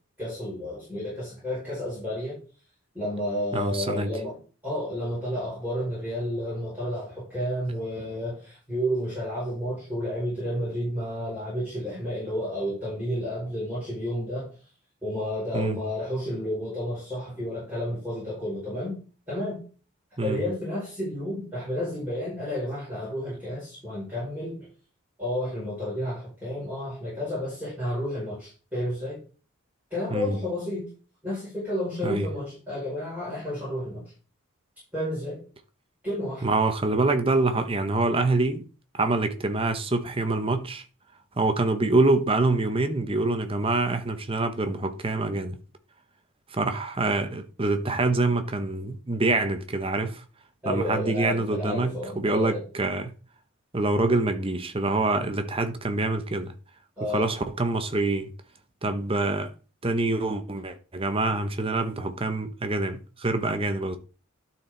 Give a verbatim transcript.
كاس ال- اسمه ايه ده، كاس كاس اسبانيا. لما اه السنة دي. لما اه لما طلع اخبار ان الريال معترض على الحكام، وبيقولوا مش هيلعبوا الماتش، ولاعيبه ريال مدريد ما لعبتش الاحماء اللي هو او التمرين اللي قبل الماتش بيوم ده، وما ده امم. وما راحوش المؤتمر الصحفي ولا الكلام الفاضي ده كله. تمام تمام. الريال امم. في نفس اليوم راح منزل بيان، قال يا جماعه احنا هنروح الكاس وهنكمل. اه احنا معترضين على الحكام، اه احنا كذا، بس احنا هنروح الماتش. فاهم ازاي؟ كلام واضح امم. وبسيط. نفس الفكره لو مش هنروح ايوه. الماتش يا جماعه، احنا مش هنروح الماتش. فاهم ازاي؟ كلمه ما واحده. هو خلي بالك ده اللي ح- يعني هو الأهلي عمل اجتماع الصبح يوم الماتش. هو كانوا بيقولوا بقالهم يومين بيقولوا يا جماعة احنا مش هنلعب غير بحكام أجانب. فراح آه، الاتحاد زي ما كان بيعند كده، عارف؟ لما ايوه حد ايوه، انا يجي يعند عارف انا عارف قدامك اه وبيقول اه لك آه، لو راجل ما تجيش، اللي هو الاتحاد كان بيعمل كده. اه وخلاص حكام مصريين. طب آه، تاني يوم يا جماعة مش هنلعب بحكام أجانب غير بأجانب.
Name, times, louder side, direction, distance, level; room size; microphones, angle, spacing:
voice 1, 0.2-2.4 2.9-14.5 15.0-19.0 19.3-19.6 20.2-24.6 25.2-29.2 29.9-30.9 31.2-34.0 34.9-35.4 36.0-36.5 50.6-52.6 57.0-57.3, left 1 dB, 10° right, 5.3 m, -31 dB
voice 2, 3.5-4.1 11.9-12.0 15.5-15.8 20.2-20.4 30.1-30.4 32.0-32.3 36.4-38.6 38.9-40.8 41.4-45.6 46.5-50.2 50.7-53.1 53.7-56.5 57.1-58.3 58.8-59.5 59.8-64.0, right 2 dB, 25° right, 0.9 m, -25 dB
12.0 x 4.5 x 3.9 m
head